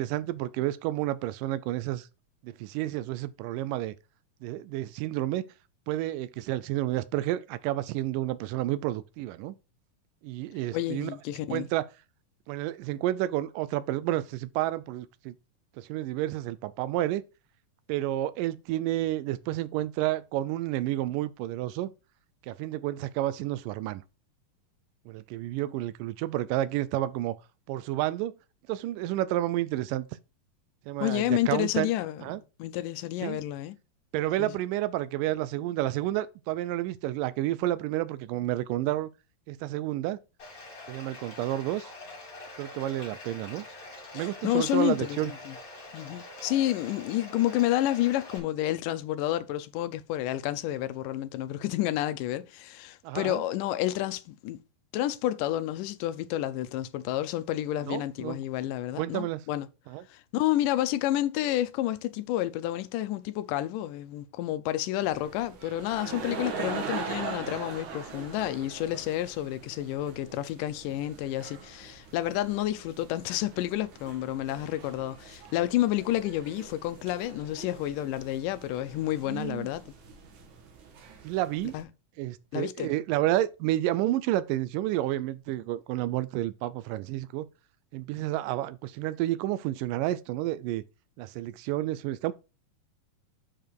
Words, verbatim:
interesante porque ves cómo una persona con esas deficiencias o ese problema de, de, de síndrome, puede eh, que sea el síndrome de Asperger, acaba siendo una persona muy productiva, ¿no? Y, este, Oye, y una qué se encuentra, bueno, se encuentra con otra persona, bueno, se separan por situaciones diversas, el papá muere, pero él tiene, después se encuentra con un enemigo muy poderoso, que a fin de cuentas acaba siendo su hermano, con el que vivió, con el que luchó, pero cada quien estaba como por su bando. Entonces es una trama muy interesante. Se llama Oye, The me interesaría, ¿Ah? me interesaría ¿Sí? verla, ¿eh? Pero ve sí. la primera para que veas la segunda. La segunda todavía no la he visto. La que vi fue la primera porque como me recomendaron esta segunda, se llama El Contador dos, creo que vale la pena, ¿no? Me gusta no, sobre todo la lección. Uh-huh. Sí, y como que me da las vibras como de El Transbordador, pero supongo que es por el alcance de verbo, realmente no creo que tenga nada que ver. Ajá. Pero no, el trans... Transportador, no sé si tú has visto las del Transportador, son películas no, bien antiguas no. igual, la verdad. Cuéntamelas. ¿No? Bueno, Ajá. no, mira, básicamente es como este tipo, el protagonista es un tipo calvo, es como parecido a La Roca, pero nada, son películas que realmente no tienen una trama muy profunda y suele ser sobre, qué sé yo, que trafican gente y así. La verdad no disfruto tanto esas películas, pero, pero me las has recordado. La última película que yo vi fue Conclave, no sé si has oído hablar de ella, pero es muy buena, la verdad. La vi. Ah. Este, ¿La viste? Eh, la verdad me llamó mucho la atención, digo, obviamente con, con la muerte del Papa Francisco empiezas a, a cuestionarte, oye, ¿cómo funcionará esto, no? De, de las elecciones, está un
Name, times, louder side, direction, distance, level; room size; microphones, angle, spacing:
voice 1, 0.0-2.1 2.4-4.0 4.4-5.4 5.9-9.6 10.2-11.1 11.5-11.8 12.5-15.4 15.8-17.2 17.9-21.9 22.4-24.0 25.1-27.4 27.7-28.3 28.7-30.1 30.9-31.9 32.2-32.4 33.2-33.4 34.1-39.1 39.5-40.2 40.9-41.9 42.6-43.6 44.1-45.3 53.0-53.4 57.8-58.4 59.0-59.4 59.9-60.0 79.3-79.7 81.2-81.8 82.2-87.5 87.9-90.8 91.2-92.3, right 14 dB, 85° right, 2.2 m, -30 dB
voice 2, 10.7-11.7 31.0-33.8 34.4-34.6 44.1-45.6 45.9-54.6 54.9-59.7 60.1-79.9 81.7-81.9 82.5-82.9, left 14 dB, 85° left, 2.2 m, -30 dB
Bathtub (filling or washing), 40.4-48.4, left 2 dB, 30° left, 2.5 m, -45 dB
sound 1, 65.0-81.8, right 5 dB, 70° right, 2.7 m, -42 dB
7.5 x 5.0 x 4.6 m
omnidirectional pair, 3.8 m